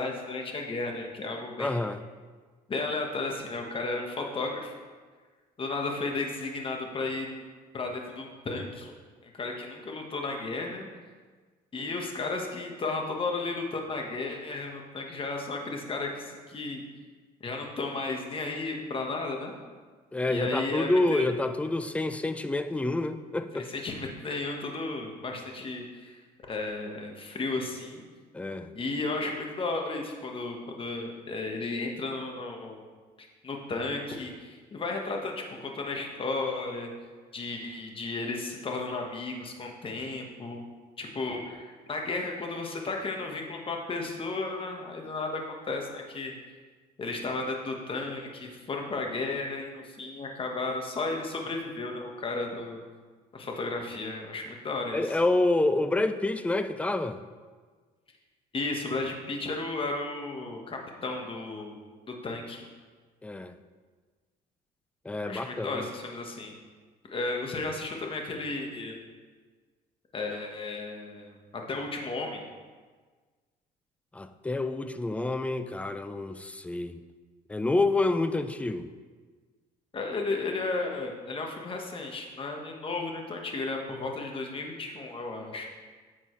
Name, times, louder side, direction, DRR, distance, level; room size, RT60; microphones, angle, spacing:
voice 1, 0.0-1.7 2.7-4.7 5.6-7.3 7.7-8.9 9.2-10.9 11.7-16.8 17.4-19.6 20.3-21.2 23.5-26.2 26.5-28.0 28.7-32.8 33.2-36.9 37.3-40.7 41.0-45.4 45.7-46.3 47.0-52.8 53.3-55.2 58.5-61.7 62.1-62.6 65.2-66.5 67.1-69.0 70.1-72.4 79.9-85.7, left 3 dB, 30° left, 2 dB, 1.4 m, -34 dB
voice 2, 1.6-2.0 20.1-23.7 28.3-28.7 54.9-57.2 63.2-63.5 65.0-65.9 74.1-77.0 77.5-78.9, left 2 dB, 10° left, 10 dB, 0.4 m, -28 dB
10.0 x 7.2 x 3.2 m, 1.4 s
cardioid pair, 110°, 17 cm